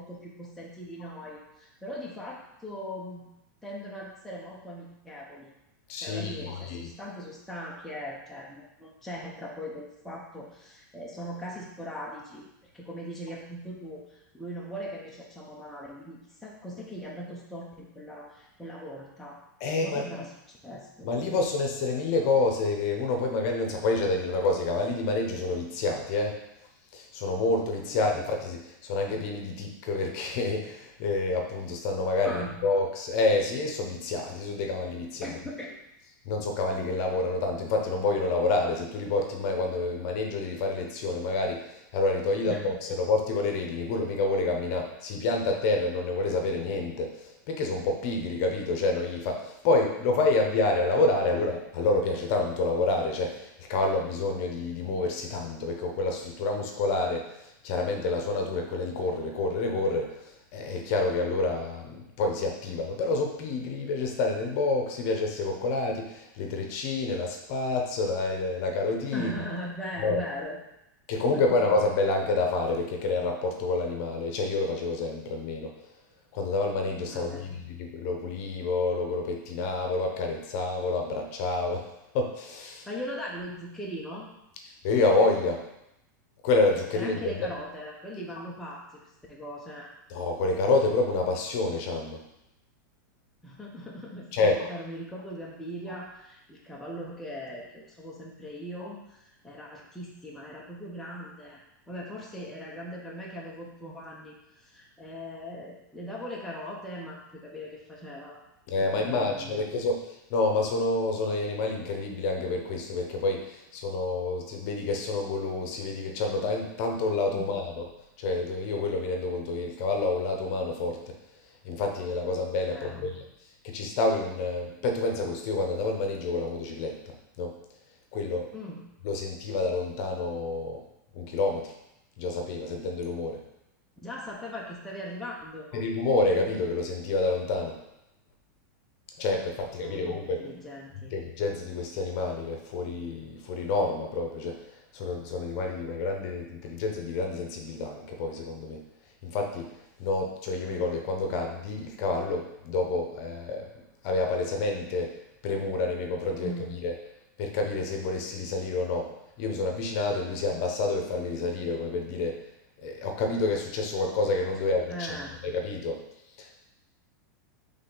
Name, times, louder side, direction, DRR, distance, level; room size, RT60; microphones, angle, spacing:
voice 1, 0.0-3.3 3.6-5.5 6.0-21.1 27.9-28.2 32.2-32.5 35.2-35.8 42.5-42.8 69.1-70.6 71.3-71.6 77.1-77.6 82.8-84.3 86.9-89.9 93.4-108.4 108.8-109.7 117.3-117.6 122.7-123.0 128.5-128.8 134.0-135.9 139.8-141.1 156.3-156.7 164.5-164.6 164.9-165.3, equal, 5° left, -4 dB, 0.6 m, -40 dB
voice 2, 5.9-6.9 19.6-20.0 21.0-26.4 26.9-35.4 36.3-69.3 70.0-70.2 71.1-75.7 76.3-81.9 82.1-82.8 84.8-85.6 86.4-87.5 90.1-92.2 94.3-94.7 108.7-110.0 110.3-117.8 118.2-121.1 121.6-123.2 123.6-127.5 128.1-128.5 129.0-130.8 131.1-131.7 132.2-133.4 135.7-137.8 139.2-140.5 141.1-144.6 144.9-148.8 149.2-149.7 150.0-153.7 154.0-155.1 155.4-156.9 157.4-159.1 159.4-162.4 162.8-165.1 165.4-166.0 166.4-166.7, left 3 dB, 50° left, 2 dB, 0.8 m, -28 dB
4.1 x 3.4 x 3.8 m, 0.85 s
supercardioid pair, 145°, 10 cm